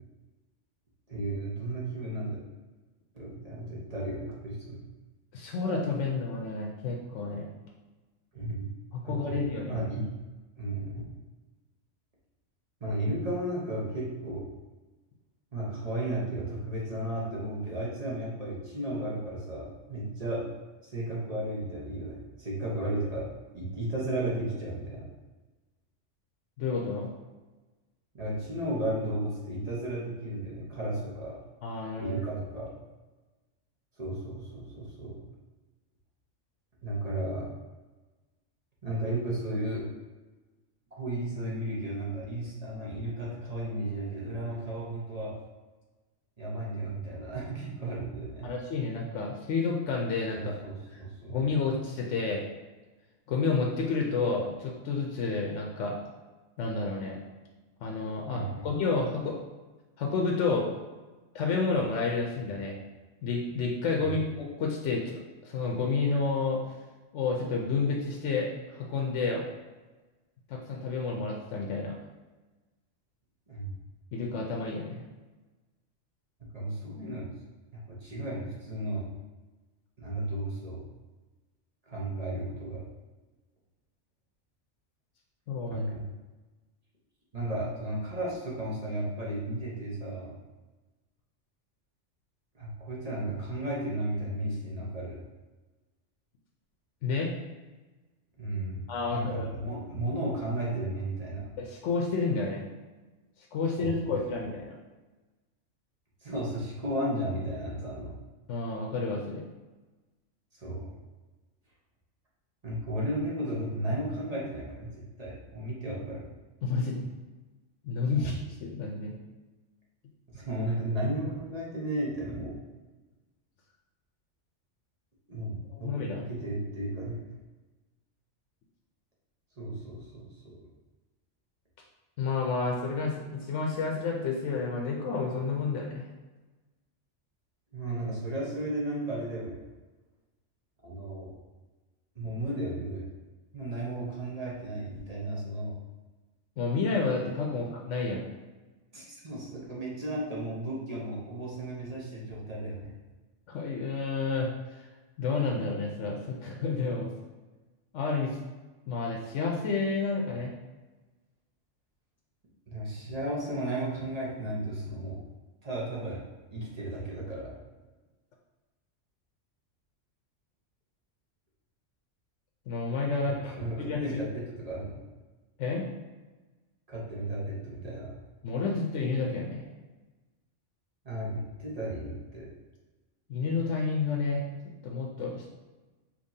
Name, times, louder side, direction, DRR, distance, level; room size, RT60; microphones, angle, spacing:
voice 1, 1.1-2.4 3.1-4.8 8.3-8.7 9.0-10.1 10.6-11.2 12.8-14.5 15.5-20.4 20.8-25.1 28.1-31.4 32.0-32.8 34.0-35.1 36.8-37.5 38.8-39.9 41.0-45.3 46.4-48.5 50.3-51.4 58.3-58.7 64.0-64.2 73.5-73.7 76.5-77.3 77.7-79.1 80.0-80.8 81.9-82.8 85.6-86.0 87.3-90.4 92.5-95.2 98.4-98.8 99.1-101.4 103.8-104.4 106.2-108.1 110.5-110.9 112.6-114.9 115.2-116.2 118.1-118.3 120.3-122.6 125.3-127.2 129.6-130.6 137.7-139.6 140.8-141.3 142.1-143.1 143.5-145.7 148.9-152.9 162.7-165.2 165.6-166.2 166.5-167.6 173.2-175.0 176.9-178.1 181.0-182.5, right 1 dB, 35° right, -5 dB, 1.0 m, -34 dB
voice 2, 5.3-7.5 8.9-9.8 26.6-27.1 31.6-32.2 48.4-50.6 50.9-51.0 51.3-52.4 53.3-56.0 56.6-57.2 57.8-59.4 60.0-60.7 61.3-62.8 63.2-66.6 67.1-69.4 70.5-71.9 74.1-75.0 85.5-85.8 97.0-97.3 98.9-99.5 101.6-102.6 103.5-104.8 108.5-109.4 116.6-117.1 117.8-119.1 125.7-126.2 132.2-136.1 146.6-148.3 153.5-154.5 155.2-157.1 157.9-158.4 158.9-160.5 172.7-174.0 175.6-175.9 178.4-179.6 183.3-184.4 184.8-185.5, left 4 dB, 75° left, 0 dB, 0.9 m, -30 dB
5.1 x 3.0 x 2.7 m, 1.2 s
omnidirectional pair, 1.3 m